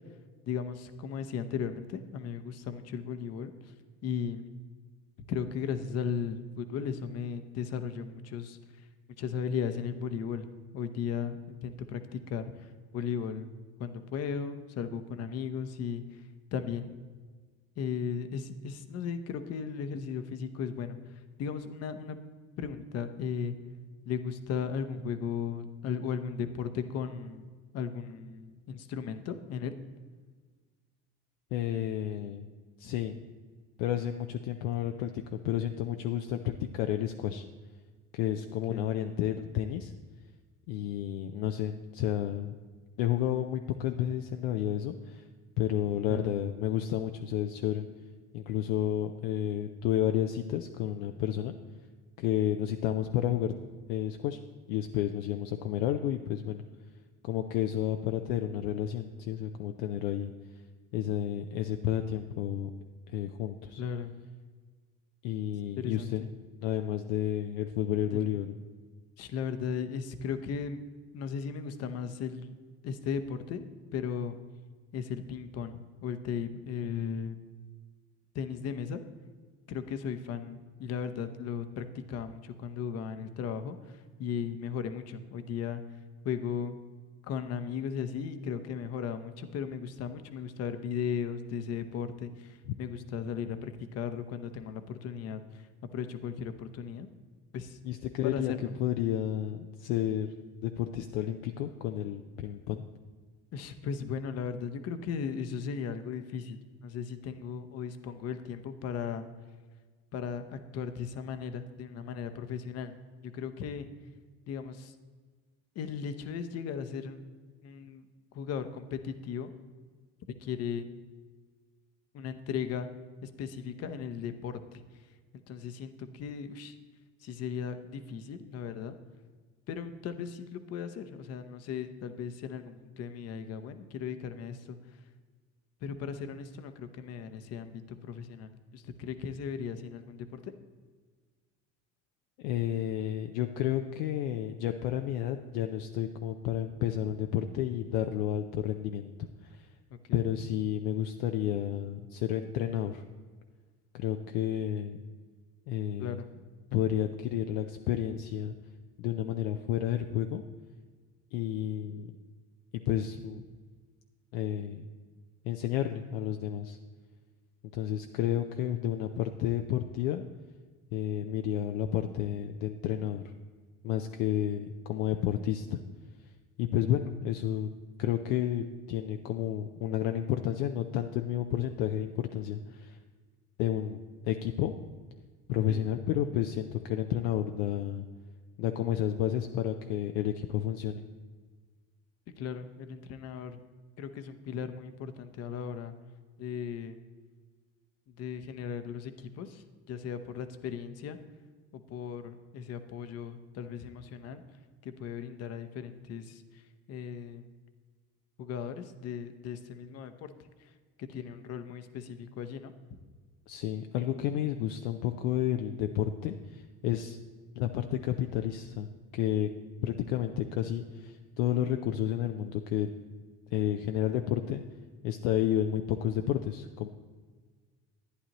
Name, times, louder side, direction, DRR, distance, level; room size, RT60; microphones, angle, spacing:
voice 1, 0.5-3.7 4.0-4.4 5.3-8.6 9.2-10.5 10.7-12.7 12.9-13.5 13.8-16.2 16.5-16.9 17.8-21.0 21.4-22.2 22.6-23.5 24.1-27.5 27.7-29.7 32.8-32.9 38.7-38.9 46.1-46.3 63.8-64.1 65.8-66.3 69.2-70.8 71.1-72.5 72.8-74.4 74.9-77.4 78.3-79.0 79.7-83.8 84.2-85.8 86.2-86.7 87.2-95.6 95.9-97.1 97.5-97.8 98.2-98.7 103.5-109.3 110.1-113.0 113.2-113.9 114.5-114.9 115.7-117.2 117.6-118.1 118.3-119.5 120.4-120.9 122.1-122.9 123.2-124.8 125.5-126.8 127.2-128.9 129.7-134.8 135.8-137.8 138.1-140.5 150.1-150.2 156.0-156.3 185.7-185.9 192.4-193.6 194.0-195.9 196.4-197.0 198.2-201.2 201.7-204.4 204.8-206.4 206.9-207.5 208.4-210.3 211.0-212.7, left 7 dB, 55° left, 9 dB, 0.9 m, -36 dB
voice 2, 31.5-32.5 32.8-33.2 33.8-37.4 38.1-39.9 40.7-42.5 43.0-45.2 45.6-47.9 48.3-51.6 52.2-53.5 53.9-54.4 54.7-56.6 57.3-60.3 60.9-62.7 63.1-63.8 65.2-66.3 66.6-68.6 97.8-98.5 98.8-100.3 100.6-102.8 142.4-149.1 150.1-153.0 153.9-155.0 155.7-156.2 156.7-158.5 159.0-160.4 161.3-162.1 162.9-163.4 164.3-164.9 165.4-166.8 167.7-170.2 170.9-173.2 173.8-175.8 176.6-177.7 178.0-183.0 183.6-184.7 185.5-188.0 188.6-191.0 213.5-217.2 217.6-219.5 219.8-222.9 223.5-224.6 225.0-226.9, left 11 dB, 75° left, 6 dB, 0.5 m, -31 dB
11.5 x 9.9 x 3.0 m, 1.5 s
hypercardioid pair, 75°, 30 cm